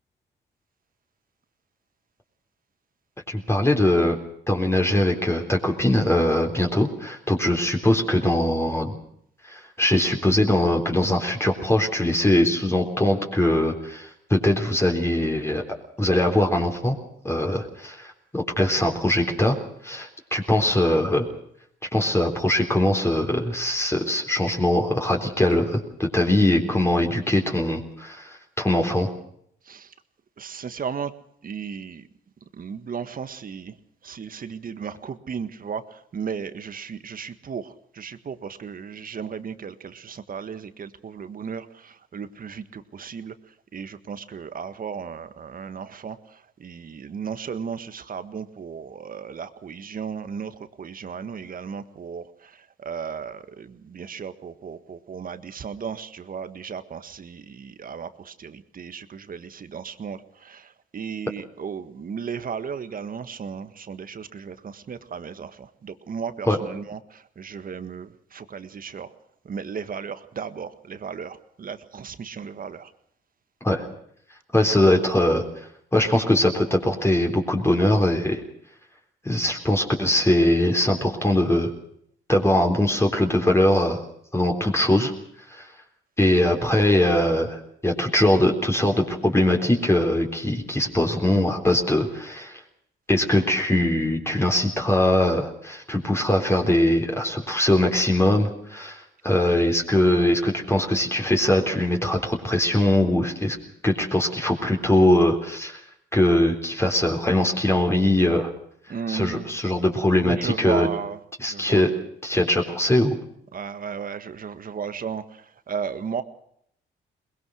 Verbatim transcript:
Tu me parlais de d'emménager avec euh, ta copine euh, bientôt. Donc je suppose que dans j'ai supposé dans, que dans un futur proche, tu laissais sous-entendre que peut-être vous alliez vous allez avoir un enfant. Euh, en tout cas, c'est un projet que tu as. Tu penses euh, tu penses approcher comment ce, ce- ce changement radical de ta vie et comment éduquer ton ton enfant? Sincèrement, et l'enfant, c'est, c'est, c'est l'idée de ma copine, tu vois. Mais je suis, je suis pour. Je suis pour parce que j'aimerais bien qu'elle qu'elle se sente à l'aise et qu'elle trouve le bonheur le plus vite que possible. Et je pense qu'avoir un, un enfant, et non seulement ce sera bon pour euh, la cohésion, notre cohésion à nous, également pour euh, bien sûr, pour, pour, pour, pour ma descendance, tu vois, déjà penser à ma postérité, ce que je vais laisser dans ce monde. Et oh, les valeurs également sont, sont des choses que je vais transmettre à mes enfants. Donc moi, Ouais. personnellement, je vais me focaliser sur mais les valeurs d'abord, les valeurs, la transmission de valeurs. Ouais. Ouais, ça doit être. Euh, ouais, je pense que ça peut t'apporter beaucoup de bonheur et je pense que c'est c'est important de d'avoir un bon socle de valeurs euh, avant toute chose. Et après, euh, il y a tout genre de toutes sortes de problématiques euh, qui qui se poseront à base de est-ce que tu tu l'inciteras, euh, tu le pousseras à faire des à se pousser au maximum. Euh, est-ce que est-ce que tu penses que si tu fais ça, tu lui mettras trop de pression ou est-ce que tu penses qu'il faut plutôt euh, que qu'il fasse euh, vraiment ce qu'il a envie, euh, ce, ge- Hmm, ce genre de je problématique, euh, vois, est-ce je qu'il y a, vois. t'y as déjà pensé ou? Ouais, ouais, ouais, je, je- je vois le genre. Euh, moi,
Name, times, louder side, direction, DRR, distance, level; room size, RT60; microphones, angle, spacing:
voice 1, 3.3-4.2 4.5-9.0 9.4-15.6 16.0-16.9 17.2-19.6 19.8-21.3 21.9-29.1 66.4-66.6 73.6-73.9 74.5-78.4 79.3-81.7 82.3-84.0 84.3-85.1 85.5-85.7 86.2-92.6 93.1-103.6 103.8-105.8 106.1-108.5 109.1-110.9 111.4-111.9 112.2-113.2, left 1 dB, 15° left, 2 dB, 3.8 m, -21 dB
voice 2, 30.4-31.1 31.4-32.0 32.6-33.7 34.0-43.3 43.7-46.2 46.6-50.5 50.8-52.5 52.8-69.1 69.4-72.9 108.9-109.5 110.2-111.8 113.5-116.2, right 6 dB, 45° right, 11 dB, 1.7 m, -35 dB
22.5 x 21.0 x 6.4 m, 0.69 s
cardioid pair, 90°, 20 cm